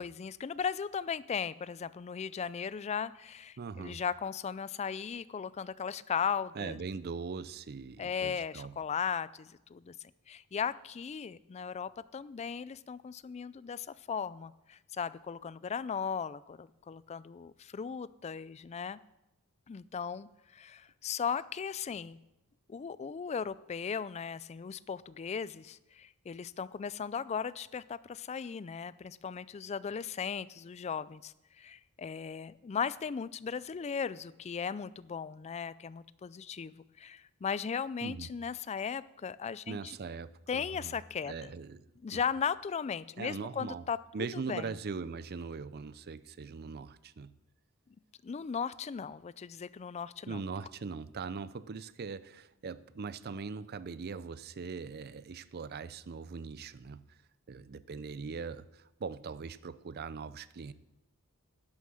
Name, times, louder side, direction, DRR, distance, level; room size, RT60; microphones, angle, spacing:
voice 1, 0.0-6.8 8.0-9.9 10.3-19.0 19.7-22.2 22.7-40.0 40.5-41.5 42.0-44.0 44.5-44.7 48.2-50.4, left 6 dB, 30° left, 18 dB, 0.3 m, -37 dB
voice 2, 3.6-4.0 6.6-8.8 38.0-38.3 39.7-41.0 41.3-41.8 42.1-42.2 43.2-43.8 44.1-47.3 50.3-57.2 57.5-60.7, right 5 dB, 45° right, 16 dB, 0.5 m, -41 dB
11.0 x 9.6 x 6.4 m, 0.94 s
head